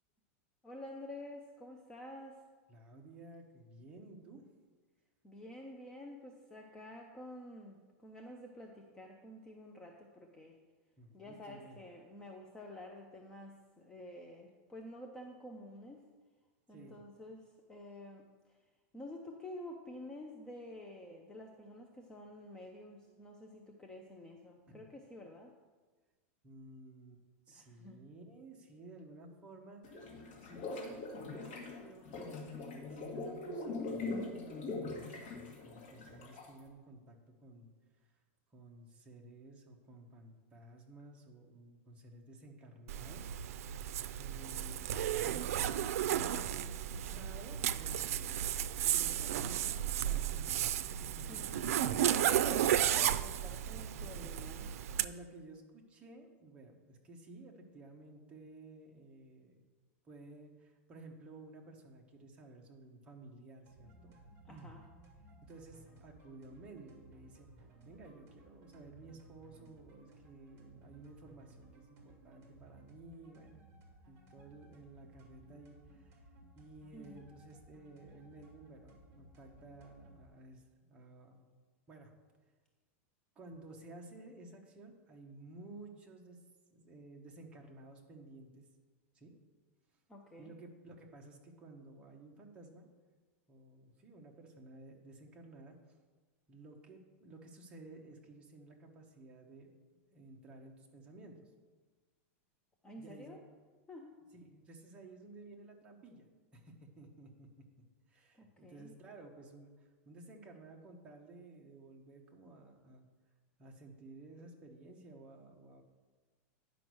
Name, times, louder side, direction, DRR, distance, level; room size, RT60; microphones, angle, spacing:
voice 1, 0.6-2.4 5.2-10.6 11.1-16.0 16.7-25.5 27.5-28.0 51.3-54.7 64.4-64.8 76.9-77.3 90.1-90.5 102.8-103.4 103.9-104.1 108.3-108.9, left 1 dB, 10° left, 1 dB, 0.5 m, -50 dB
voice 2, 2.7-4.4 11.0-11.8 16.7-17.0 24.7-24.8 26.4-30.0 30.4-34.3 34.6-37.2 37.4-37.7 38.0-38.1 38.5-43.7 44.2-48.5 48.9-52.5 53.7-54.7 55.0-59.6 60.0-64.1 64.5-64.7 65.5-67.5 67.8-73.7 74.1-76.3 76.6-81.5 81.9-82.1 83.3-86.4 86.7-88.6 89.1-89.3 90.4-92.9 93.5-95.8 96.5-101.3 103.0-103.4 104.3-106.3 106.5-107.5 108.1-113.1 113.6-115.8, right 2 dB, 15° right, 0 dB, 1.0 m, -54 dB
Gargling Underwater, 29.8-36.6, left 3 dB, 45° left, 1.8 m, -42 dB
Zipper (clothing), 42.9-55.1, right 11 dB, 90° right, 0.4 m, -33 dB
sound 1, 63.7-80.3, right 1 dB, 30° right, 1.9 m, -60 dB
9.9 x 5.2 x 6.2 m, 1.4 s
supercardioid pair, 175°, 8 cm